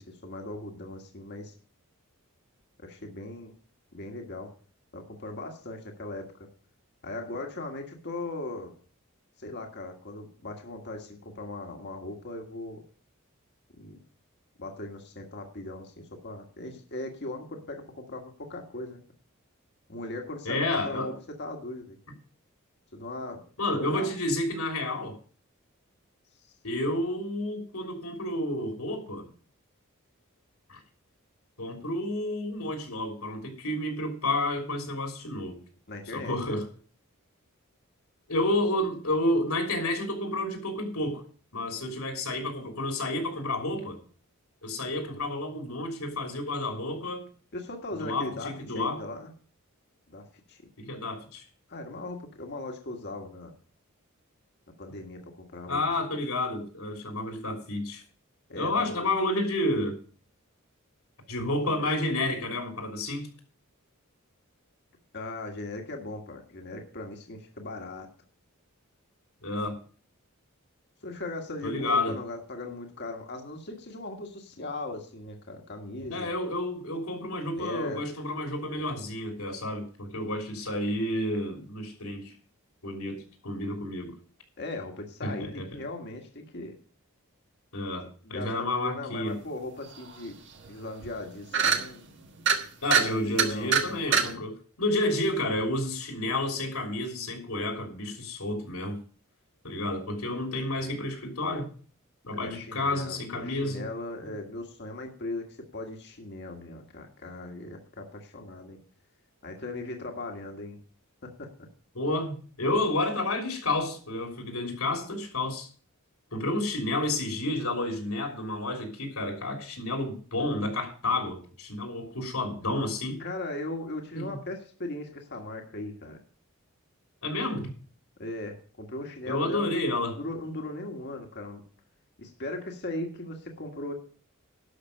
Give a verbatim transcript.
ser só mais do algodão assim, mas eu achei bem, bem legal. Tava comprando bastante naquela época. Aí agora, ultimamente, eu tô, sei lá, cara, quando bate a vontade de comprar uma, uma roupa, eu vou e bato aí no centro rapidão, assim, só pra. É, é que homem quando pega pra comprar pouca coisa, né? Mulher, quando você é, vai comprar roupa, você tá doido, velho. Você dá uma. Mano, eu vou te dizer que na real, eu quando compro roupa, compro um monte logo, pra não ter que me preocupar com esse negócio de novo. Na internet. Só eu, eu, eu, na internet eu tô comprando de pouco em pouco. Mas se eu tiver que sair pra comprar. Quando eu saía pra comprar roupa, eu saía, comprava logo um monte, refazia o guarda-roupa. O pessoal tá usando aquele Daft ainda lá? Daft. O que é Daft? Ah, era uma roupa, é uma loja que eu usava na, na pandemia pra comprar roupa. Ah, tô ligado. Eu chamava de Daft. É, eu acho que é uma loja de, de roupa mais genérica, né? Uma parada assim. Ah, genérico é bom, cara. Genérico pra mim significa barato. É. Se eu chegar gastando dinheiro, não pagando muito caro. A não ser que seja uma roupa social, assim, né, cara? Camisa. É, eu, eu, eu compro uma roupa, é. eu gosto de comprar uma roupa melhorzinha até, sabe? Porque eu gosto de sair nos trinques bonito, que combina comigo. É, a roupa de sair tem que realmente tem que. É, aí já é uma marquinha. Mas, pô, roupa assim de, de usar no dia a dia, assim. Ah, no dia a dia também eu compro. No dia a dia, cara, eu uso chinelo sem camisa, sem cueca, bicho solto mesmo. Tá ligado? Porque eu não tenho mais que ir para o escritório. Trabalho de casa, sem camisa. Chinelo, é, meu sonho é uma empresa que você pode ir de chinelo, meu, cara. Cara, eu ia ficar apaixonado, hein? Aí tu ia me ver trabalhando, hein? Pô, eu agora trabalho descalço. Eu fico dentro de casa e tô descalço. Comprei um chinelo esses dias da Loja Neto, numa loja aqui, cara. Cara, que chinelo bom, da Cartago. Chinelo puxadão, assim. Cara, eu, eu tive uma péssima experiência com essa marca aí, cara. É mesmo? É, comprei um chinelo. Eu adorei ela. Não durou, não durou nem um ano, cara. Espero que esse aí que você comprou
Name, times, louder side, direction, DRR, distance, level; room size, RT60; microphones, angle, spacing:
voice 1, 0.0-1.5 2.8-3.5 3.9-4.5 4.9-6.3 7.0-8.7 9.4-12.8 13.8-14.0 14.6-19.0 19.9-22.0 22.9-23.4 23.9-24.1 35.9-36.6 47.5-49.3 50.1-50.6 51.7-53.5 54.8-55.8 58.5-59.1 65.1-68.1 71.0-76.3 77.6-78.0 78.8-78.9 84.6-86.7 88.2-90.3 90.7-92.0 93.2-94.4 100.8-101.0 102.3-108.8 109.4-110.8 111.2-111.5 123.2-126.2 128.2-131.6 132.2-133.9, left 2 dB, 50° left, 3 dB, 1.6 m, -38 dB
voice 2, 20.4-21.1 23.6-25.2 26.6-29.2 30.7-30.8 31.6-35.6 36.1-36.7 38.3-41.2 41.5-44.0 44.6-47.2 48.0-49.0 50.8-51.4 55.7-58.0 58.5-60.0 61.3-63.3 69.4-69.8 71.6-72.2 76.1-82.3 82.8-84.1 85.2-85.8 87.7-89.4 92.8-99.0 99.6-101.7 102.3-103.9 111.9-115.7 116.3-123.2 124.1-124.4 127.2-127.7 129.3-130.2, left 1 dB, 85° left, 3 dB, 3.2 m, -30 dB
sound 1, 90.2-90.3 90.6-90.7 91.0-91.2 91.5-91.8 92.4-92.6 92.9-93.1 93.4-93.9 94.1-94.3, right 6 dB, 55° right, 1.5 m, -23 dB
12.0 x 5.9 x 6.6 m, 0.42 s
head